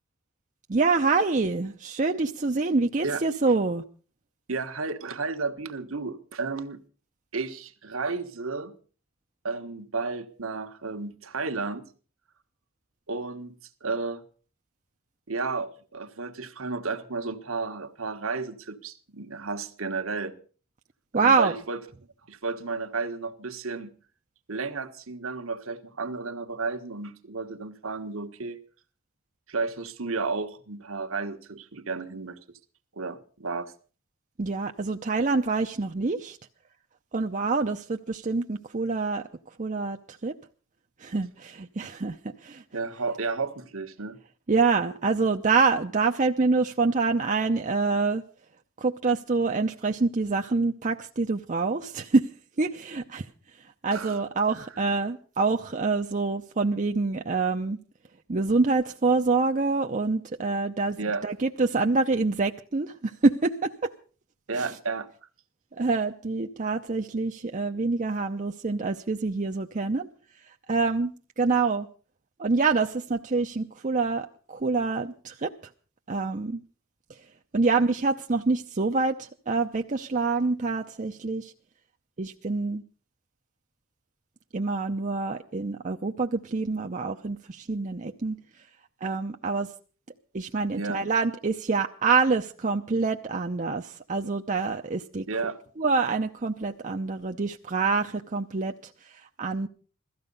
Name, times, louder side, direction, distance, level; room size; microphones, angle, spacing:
voice 1, 0.7-3.8 21.1-21.5 34.4-36.4 37.1-39.2 39.6-40.3 41.0-42.2 42.4-42.6 44.5-48.2 48.8-52.3 52.6-53.3 53.8-57.8 58.3-61.0 61.2-63.9 64.6-64.7 65.7-70.1 70.7-71.9 72.4-75.5 76.1-76.6 77.5-81.5 82.2-82.8 84.5-88.4 89.0-89.7 90.3-95.2 95.8-98.7 99.0-99.7, right 4 dB, 40° right, 0.7 m, -26 dB
voice 2, 4.5-6.8 7.3-8.8 9.4-11.8 13.1-13.5 13.8-14.2 15.3-20.4 21.1-21.8 22.3-23.9 24.5-28.6 29.5-32.4 33.0-33.7 42.7-44.2 53.9-54.2 61.0-61.2 64.5-65.1 90.7-91.0 95.3-95.6, right 4 dB, 75° right, 1.4 m, -32 dB
17.0 x 13.5 x 5.4 m
head